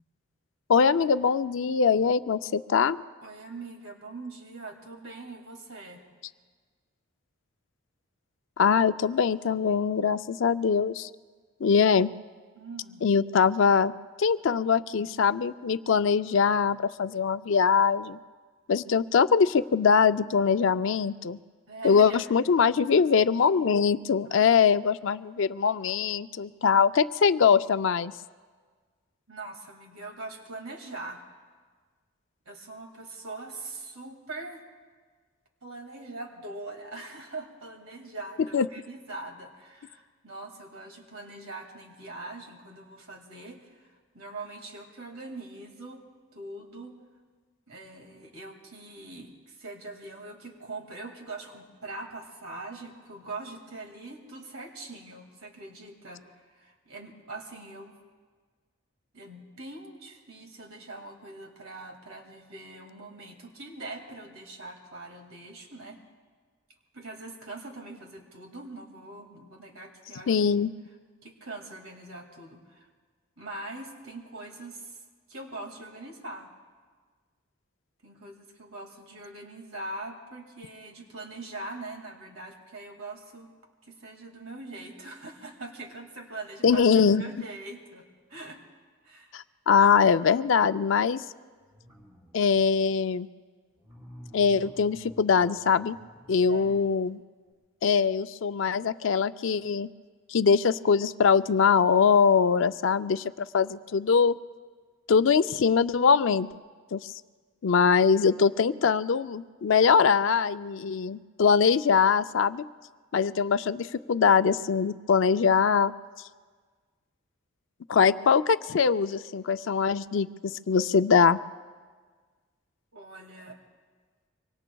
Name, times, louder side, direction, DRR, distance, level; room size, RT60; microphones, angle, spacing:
voice 1, 0.7-3.0 8.6-11.1 11.6-12.1 13.0-13.9 14.2-18.2 18.7-21.4 21.8-28.1 38.5-38.7 70.3-70.7 86.6-87.2 89.3-91.2 92.3-93.3 94.3-96.0 96.3-97.2 97.8-99.9 100.3-104.4 105.1-106.5 106.9-107.1 107.6-112.6 113.1-115.9 117.9-121.4, left 6 dB, 60° left, 13 dB, 0.4 m, -22 dB
voice 2, 3.2-6.0 12.5-13.0 21.7-22.2 24.3-24.5 29.3-31.2 32.5-34.6 35.6-46.0 46.3-46.9 47.7-58.0 59.1-66.0 66.9-70.3 71.2-72.9 73.4-75.0 75.3-76.5 78.0-83.5 83.8-88.6 89.0-89.4 96.4-96.9 122.9-123.6, right 2 dB, 90° right, 3 dB, 2.2 m, -42 dB
sound 1, 91.6-92.8 93.8-96.9 97.5-97.6, equal, 5° right, 4.1 m, -51 dB
25.0 x 24.5 x 2.3 m, 1.5 s
head